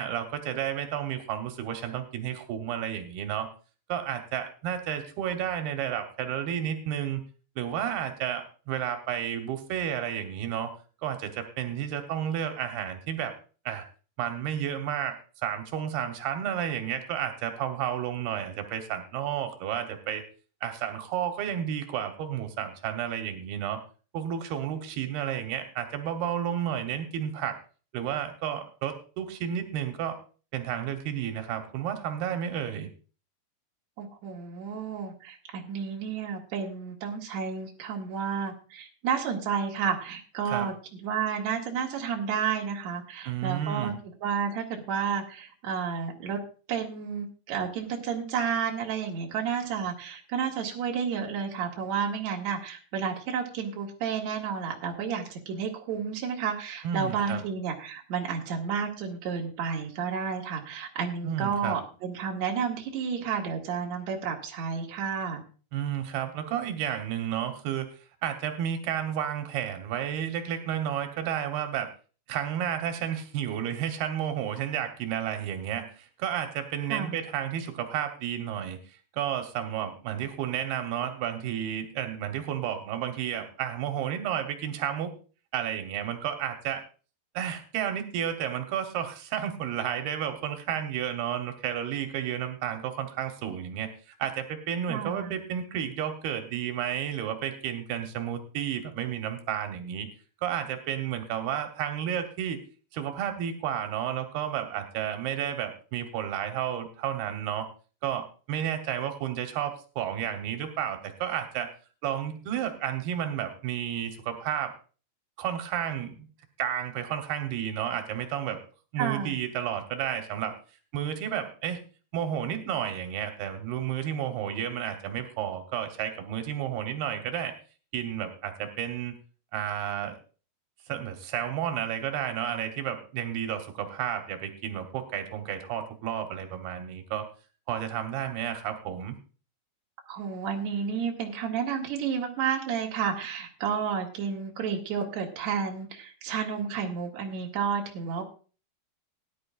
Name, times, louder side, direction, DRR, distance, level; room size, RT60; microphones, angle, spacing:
voice 1, 0.0-3.5 3.9-7.3 7.6-10.7 11.0-13.3 13.7-13.9 14.2-15.2 15.4-20.2 20.6-23.8 24.1-27.6 27.9-30.2 30.5-32.9 40.5-40.7 43.2-44.0 56.8-57.4 61.2-61.8 65.7-67.9 68.2-71.9 72.3-85.1 85.5-86.8 87.3-100.1 100.4-102.6 102.9-107.7 108.0-111.7 112.0-114.7 115.4-116.3 116.6-118.6 118.9-120.6 120.9-121.8 122.1-127.5 127.9-129.1 129.5-130.2 130.9-137.3 137.7-139.2, right 10 dB, 85° right, 6 dB, 3.1 m, -32 dB
voice 2, 34.0-40.7 41.0-43.9 44.2-46.4 46.7-65.4 76.9-77.2 94.9-95.4 119.0-119.4 140.1-148.2, right 7 dB, 55° right, 0 dB, 2.8 m, -31 dB
19.0 x 10.5 x 2.4 m, 0.37 s
omnidirectional pair, 4.4 m